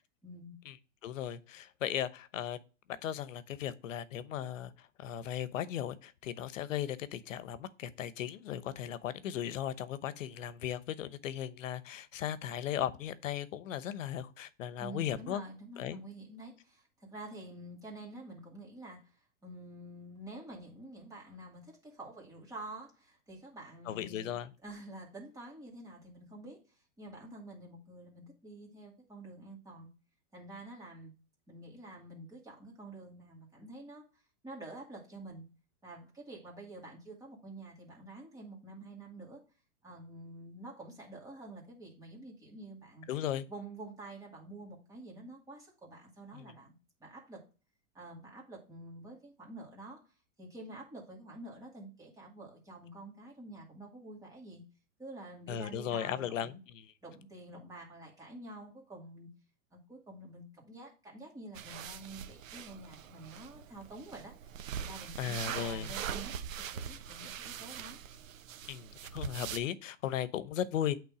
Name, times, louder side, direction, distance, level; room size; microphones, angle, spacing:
voice 1, 0.2-0.6 14.8-19.1 19.4-26.6 27.0-29.9 30.3-31.1 31.5-35.4 35.8-39.4 39.8-43.1 43.5-46.7 47.0-47.4 47.9-50.0 50.4-54.6 55.0-56.6 57.0-59.3 59.7-64.3 64.8-68.0, right 2 dB, 10° right, 2.2 m, -48 dB
voice 2, 1.0-2.6 3.0-4.7 5.0-15.4 15.8-16.0 23.9-24.5 43.1-43.4 46.3-46.5 55.5-56.9 65.2-65.9 68.7-70.9, left 10 dB, 75° left, 1.0 m, -37 dB
sound 1, 61.5-69.6, right 8 dB, 90° right, 0.9 m, -42 dB
8.5 x 3.8 x 4.9 m
supercardioid pair, 155°, 38 cm